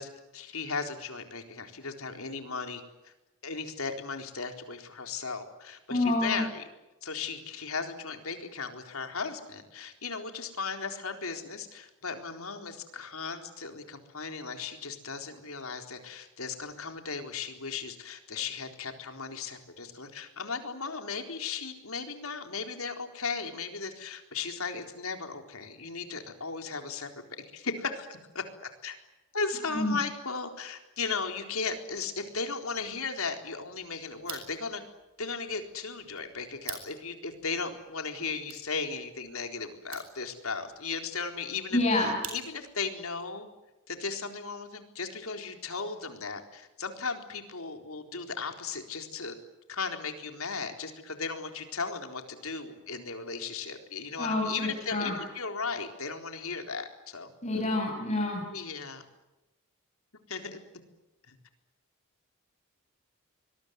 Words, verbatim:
she has a joint bank account. She doesn't have any money any sta money stashed away for herself, but she's Oh, married. So she she has a joint bank account with her husband, you know, which is fine, that's her business, but my mom is constantly complaining like she just doesn't realize that there's gonna come a day where she wishes that she had kept her money separate. There's gonna I'm like, "Well, mom, maybe she maybe not. Maybe they're okay. Maybe this," but she's like, "It's never okay. You need to, uh, always have a separate bank." And so I'm mhm, like, "Well, you know, you can't is if they don't wanna hear that, you're only making it worse. They're gonna they're gonna get two joint bank accounts if you if they don't wanna hear you saying anything negative about their spouse. You understand what I mean? Even if yeah, even if they know that there's something wrong with them, just because you told them that, sometimes people will do the opposite just to kinda make you mad, just because they don't want you telling them what to do in their relationship. Y you know what I mean? oh, Even for if they're even if sure. you're right, they don't wanna hear that, so They don't, no. yeah.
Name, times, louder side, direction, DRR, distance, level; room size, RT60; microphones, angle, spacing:
voice 1, 0.0-3.1 3.4-6.6 7.0-27.1 27.4-29.0 29.3-34.8 35.2-43.5 43.9-49.4 49.7-57.3 58.5-59.0 60.3-60.6 61.3-61.4, left 4 dB, 85° left, 5 dB, 4.0 m, -36 dB
voice 2, 5.9-6.4 29.8-29.9 41.7-42.1 54.2-55.1 57.4-58.4, left 2 dB, 30° left, -2 dB, 7.0 m, -27 dB
sound 1, 34.1-42.9, right 9 dB, 90° right, 7.2 m, -48 dB
25.0 x 22.0 x 9.5 m, 1.0 s
head